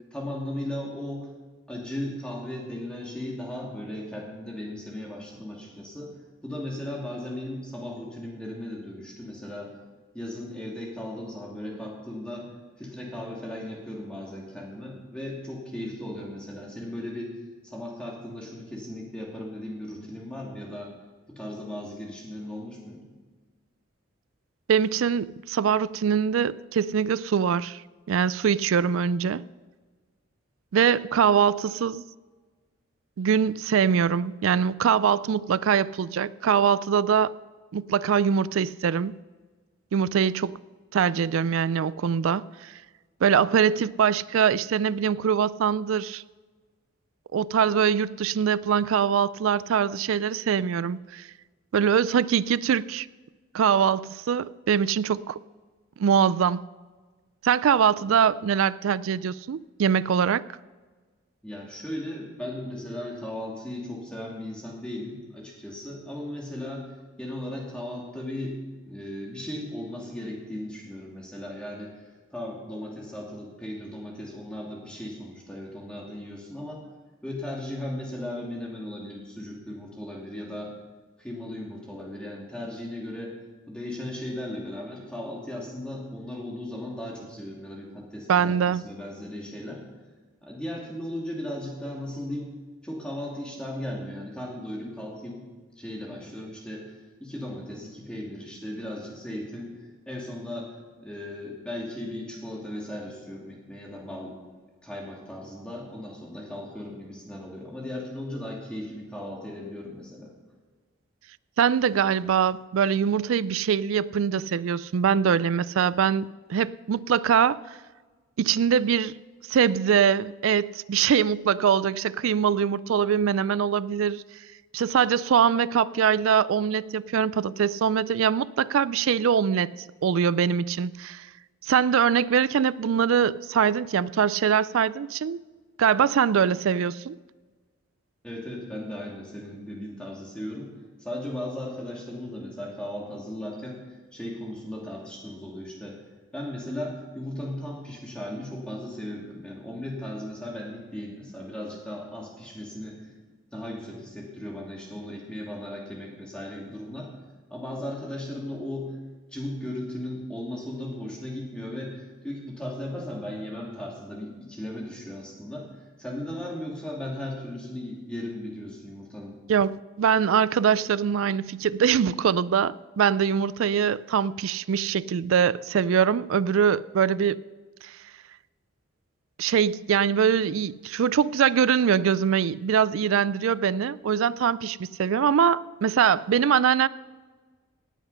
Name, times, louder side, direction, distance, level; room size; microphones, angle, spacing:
voice 1, 0.1-1.3 1.7-6.1 6.4-9.7 10.1-12.5 12.8-17.4 17.6-20.9 21.3-23.0 58.0-58.1 61.4-66.9 67.2-68.6 68.9-76.8 77.2-80.7 81.2-83.4 83.7-89.8 90.4-92.5 92.8-95.4 95.8-96.9 97.2-99.7 100.1-100.7 101.0-104.4 104.8-110.3 138.2-140.7 141.0-143.8 144.1-146.0 146.3-153.1 153.5-157.1 157.5-159.0 159.3-165.7 166.0-169.4, left 1 dB, 5° left, 2.7 m, -36 dB
voice 2, 24.7-27.8 28.1-29.4 30.7-32.0 33.2-37.3 37.7-39.2 39.9-40.6 40.9-42.7 43.2-46.2 47.3-51.3 51.7-53.1 53.5-55.4 56.0-56.7 57.4-60.4 88.3-88.8 111.6-117.6 118.4-119.2 119.5-124.2 124.7-129.7 130.0-131.3 131.6-135.4 135.8-137.2 169.5-177.4 177.8-177.9 179.4-186.9, right 7 dB, 80° right, 0.4 m, -23 dB
18.5 x 8.1 x 5.7 m
head